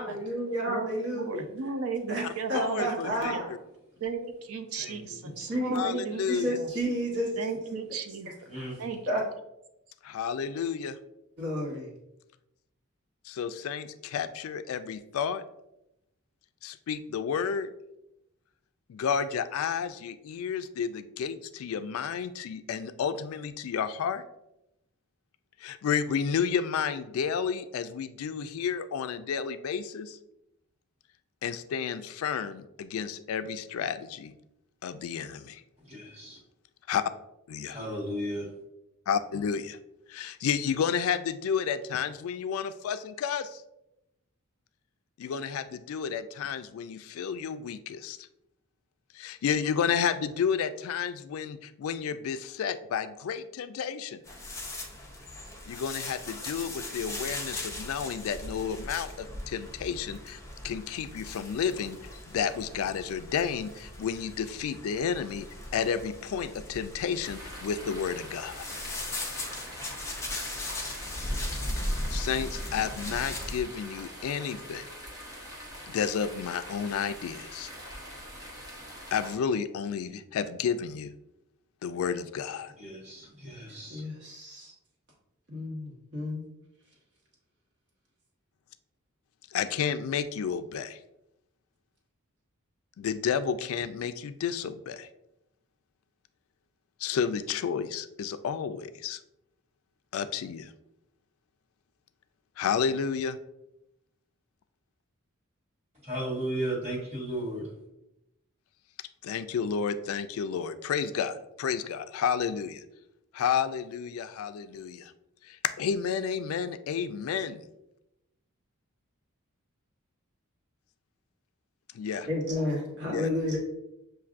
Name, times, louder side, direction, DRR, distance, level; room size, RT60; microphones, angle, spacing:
voice 1, 0.0-1.4 2.1-3.5 5.4-7.4 7.6-7.8 9.1-9.2 11.4-11.9 83.7-84.7 85.5-86.5 122.3-123.6, equal, 55° right, -2 dB, 1.2 m, -31 dB
voice 2, 0.7-3.4 4.0-6.7 7.4-8.3 8.8-9.0, right 5 dB, 85° right, 7 dB, 0.5 m, -35 dB
voice 3, 2.5-3.3 5.7-6.6 10.0-11.0 13.2-15.4 16.6-17.7 18.9-24.2 25.6-30.2 31.4-34.3 34.8-35.6 36.9-37.0 37.5-37.8 39.1-39.8 40.1-43.6 45.2-48.2 49.1-54.2 55.7-62.0 62.3-65.5 65.7-68.7 72.1-74.9 75.9-77.7 79.1-81.1 81.8-82.7 89.5-91.0 93.0-95.1 97.0-99.2 100.1-100.7 102.6-103.4 109.2-112.8 113.3-115.1 115.4-117.6 121.9-122.3 123.1-123.3, left 7 dB, 75° left, 12 dB, 0.3 m, -31 dB
voice 4, 8.5-8.8 35.8-36.4 37.6-38.5 82.8-84.0 106.0-107.7, right 1 dB, 30° right, -4 dB, 1.5 m, -35 dB
sound 1, 54.2-73.6, left 1 dB, 15° left, 0.5 m, -38 dB
sound 2, 67.2-79.4, equal, 15° right, 0.8 m, -44 dB
7.0 x 2.6 x 2.5 m, 0.89 s
head